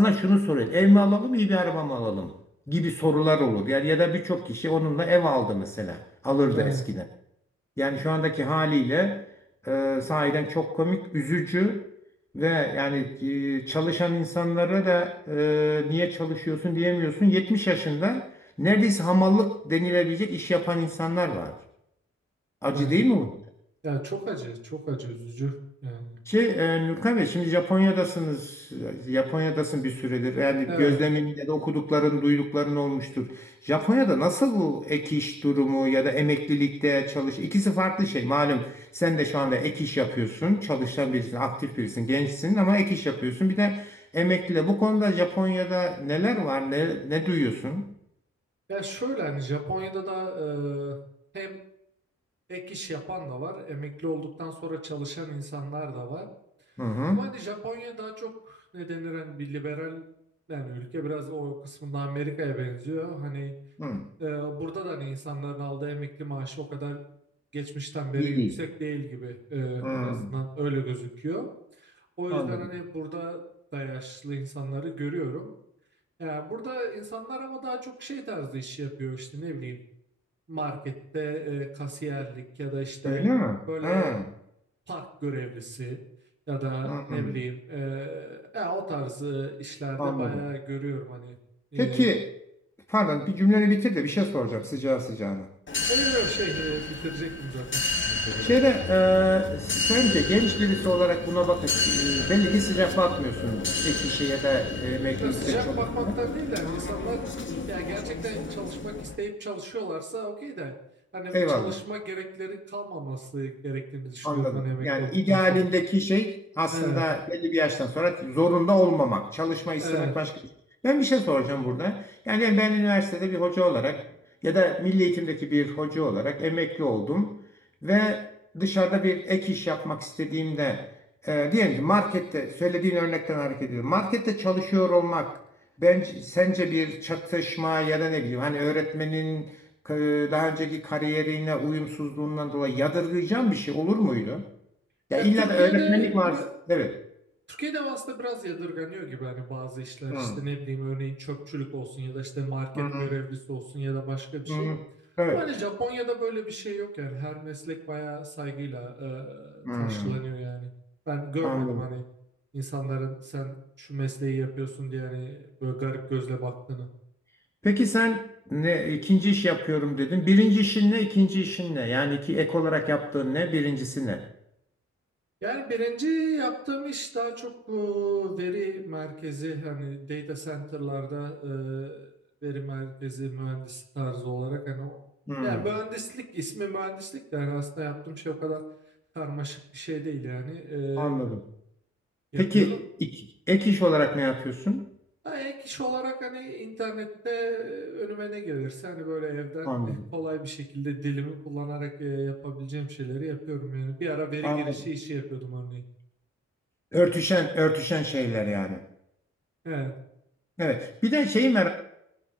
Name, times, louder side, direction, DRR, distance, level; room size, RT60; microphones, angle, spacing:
voice 1, 0.0-2.3 2.7-7.0 7.8-9.2 9.6-11.8 12.3-21.5 22.6-23.3 26.3-47.9 56.8-57.3 63.8-64.1 68.2-68.5 69.8-70.3 72.3-72.6 83.0-84.3 86.9-87.4 90.0-90.4 91.8-92.3 92.9-95.5 98.4-105.8 111.3-111.8 114.2-120.3 120.8-124.0 124.4-127.3 127.8-128.2 128.5-130.8 131.2-135.3 135.8-144.4 145.1-146.4 146.7-146.9 150.1-150.4 152.8-153.1 154.5-154.8 155.2-155.4 159.6-160.2 161.4-161.8 167.6-168.2 168.5-174.2 185.3-185.6 191.0-191.4 192.4-192.8 193.5-194.9 199.7-200.0 204.4-204.8 206.9-208.8 210.6-211.7, left 1 dB, 10° left, 3 dB, 2.0 m, -25 dB
voice 2, 6.5-6.8 22.7-23.0 23.8-25.6 25.8-26.2 30.7-31.0 48.7-51.0 51.3-51.6 52.5-56.3 57.1-60.0 60.5-63.5 64.2-67.0 67.5-71.5 71.8-71.9 72.2-73.4 73.7-75.5 76.2-79.8 80.5-83.2 83.7-84.1 84.9-86.0 86.5-91.3 91.7-92.1 95.9-97.8 105.2-107.3 107.7-110.7 111.1-115.4 116.7-117.0 119.8-120.1 145.2-146.5 147.5-154.7 155.3-160.7 161.1-162.0 162.5-166.9 175.4-182.1 182.4-185.0 185.4-188.6 189.1-191.1 192.3-192.8 195.2-205.8 209.6-209.9, right 2 dB, 35° right, 1 dB, 4.7 m, -33 dB
sound 1, 95.7-109.2, left 3 dB, 40° left, 2.2 m, -30 dB
23.0 x 11.5 x 4.1 m, 0.75 s
cardioid pair, 75°, 30 cm